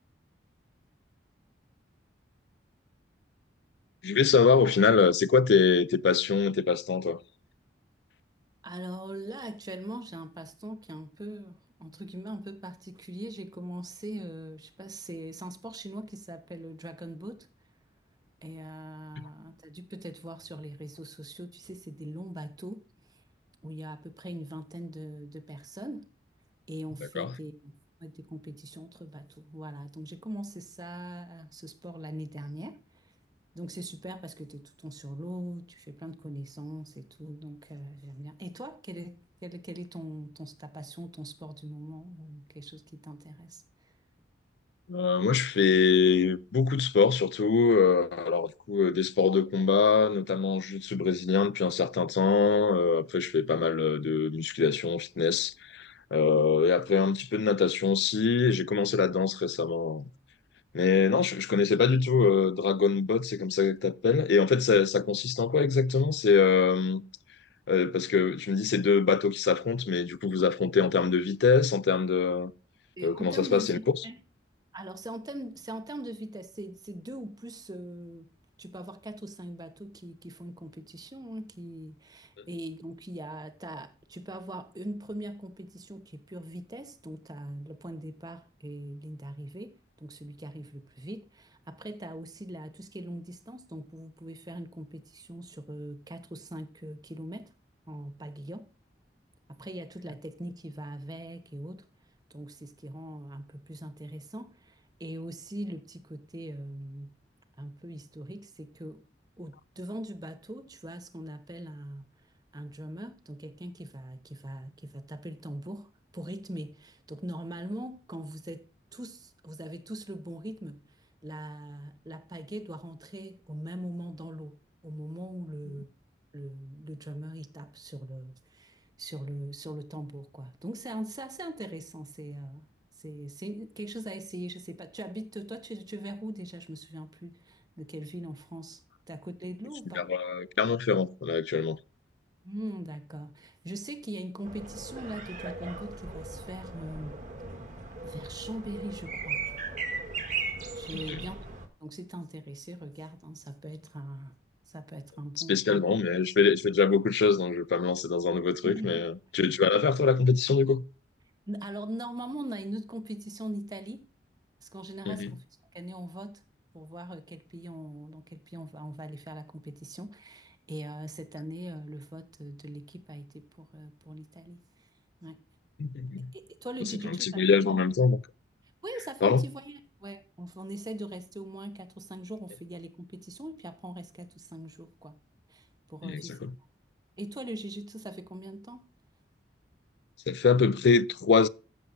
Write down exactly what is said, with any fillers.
Je voulais savoir au final, euh, c'est quoi tes, tes passions, tes passe-temps, toi? Alors là, actuellement, j'ai un passe-temps qui est un peu, entre guillemets, un peu particulier. J'ai commencé, euh, je sais pas, c'est c'est un sport chinois qui s'appelle le Dragon Boat. Et tu as dû peut-être voir sur les réseaux sociaux, tu sais, c'est des longs bateaux où il y a à peu près une vingtaine de, de personnes et on fait D'accord. des, on fait des compétitions entre bateaux. Voilà, donc j'ai commencé ça, ce sport l'année dernière. Donc c'est super parce que tu es tout le temps sur l'eau, tu fais plein de connaissances et tout, donc euh, j'aime bien. Et toi, quelle est, quelle, quelle est ton, ton, ta passion, ton sport du moment, ou quelque chose qui t'intéresse? Euh, moi, je fais beaucoup de sports, surtout. Euh, alors, du coup, euh, des sports de combat, notamment jiu-jitsu brésilien depuis un certain temps. Euh, après, je fais pas mal euh, de musculation, fitness. Euh, et après, un petit peu de natation aussi. J'ai commencé la danse récemment. Mais non, je, je connaissais pas du tout euh, Dragon Bot, c'est comme ça que t'appelles. Et en fait, ça, ça consiste en quoi exactement? C'est euh, euh, parce que tu me dis c'est deux bateaux qui s'affrontent, mais du coup, vous affrontez en termes de vitesse, en termes de Et euh, en comment ça termes se de passe? C'est une course? vitesse, alors c'est en termes, c'est en termes de vitesse, c'est c'est deux ou plus, euh, tu peux avoir quatre ou cinq bateaux qui, qui font une compétition, hein, qui, et donc il y a, t'as- tu peux avoir une première compétition qui est pure vitesse, donc tu as le point de départ et ligne d'arrivée, donc celui qui arrive le plus vite. Après, tu as aussi la, tout ce qui est longue distance, donc vous pouvez faire une compétition sur euh, quatre ou cinq kilomètres en pagayant. Après, il y a toute la technique qui va avec et autres. Donc, c'est ce qui rend un peu plus intéressant. Et aussi, le petit côté euh, un peu historique, c'est que au devant du bateau, tu as ce qu'on appelle un, un drummer, donc quelqu'un qui va, qui, va, qui va taper le tambour pour rythmer. Donc, normalement, quand vous êtes tous, vous avez tous le bon rythme, la, la pagaie doit rentrer au même moment dans l'eau, au moment où le, le, le drummer il tape sur le, sur le, sur le tambour, quoi. Donc, c'est c'est assez intéressant. C'est euh, c'est c'est quelque chose à essayer. Je sais pas. Tu habites, toi, tu, tu es vers où déjà? Je me souviens plus de quelle ville en France. T'es à côté de Je l'eau ou suis vers pas? euh, Clermont-Ferrand, là, actuellement. Hmm, d'accord. Je sais qu'il y a une compétition là de Dragon Boat qui va se faire euh, vers Chambéry, je crois. J'ai bien. Donc, si t'es intéressé, regarde, hein, ça peut être un, ça peut être un bon. Spécialement, mais je fais, je fais déjà beaucoup de choses, donc je vais pas me lancer dans un nouveau truc. Mais euh, tu, tu vas la faire, toi, la compétition, du coup? Alors, normalement, on a une autre compétition en Italie, parce qu'en général, ce qu'on Mhm. fait chaque année, on vote pour voir euh, quel pays on, dans quel pays on va, on va aller faire la compétition. Et euh, cette année, euh, le vote de l'équipe a été pour, euh, pour l'Italie. Ouais. Et, et toi, le C'est un jiu-jitsu, petit ça fait voyage en même temps, donc. Oui, ça fait un petit Pardon? voyage. Ouais. On, on essaie de rester au moins quatre ou cinq jours. On fait, il y a les compétitions, et puis après, on reste quatre ou cinq jours, quoi, pour euh, Ouais, c'est vivre. cool. Et toi, le jiu-jitsu, ça fait combien de temps? Ça fait à peu près trois ans.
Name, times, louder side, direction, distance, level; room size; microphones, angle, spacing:
voice 1, 4.0-7.2 27.2-27.3 44.9-60.0 60.7-67.0 67.7-72.5 73.0-73.8 139.9-141.8 151.1-151.2 155.4-160.8 165.1-165.3 175.8-176.3 177.1-178.2 179.2-179.4 186.0-186.5 190.3-191.5, left 5 dB, 70° left, 0.4 m, -24 dB
voice 2, 8.6-17.5 18.4-23.2 23.6-26.1 26.7-27.7 28.0-33.1 33.5-43.9 61.1-61.2 73.0-74.2 74.7-78.3 78.6-97.5 97.9-98.7 99.5-101.9 102.3-107.2 107.6-109.0 109.4-118.7 118.9-125.9 126.3-132.7 133.0-138.8 139.1-140.1 142.4-147.2 148.0-149.5 150.7-151.5 151.8-154.4 154.7-155.8 158.6-159.0 161.5-164.1 164.6-165.5 165.7-166.4 166.7-174.9 175.2-175.4 176.3-177.8 178.8-185.2 185.5-186.4 187.2-188.8, right 1 dB, 20° right, 1.0 m, -41 dB
sound 1, 144.4-151.7, right 4 dB, 45° right, 1.6 m, -37 dB
14.0 x 7.5 x 2.6 m
head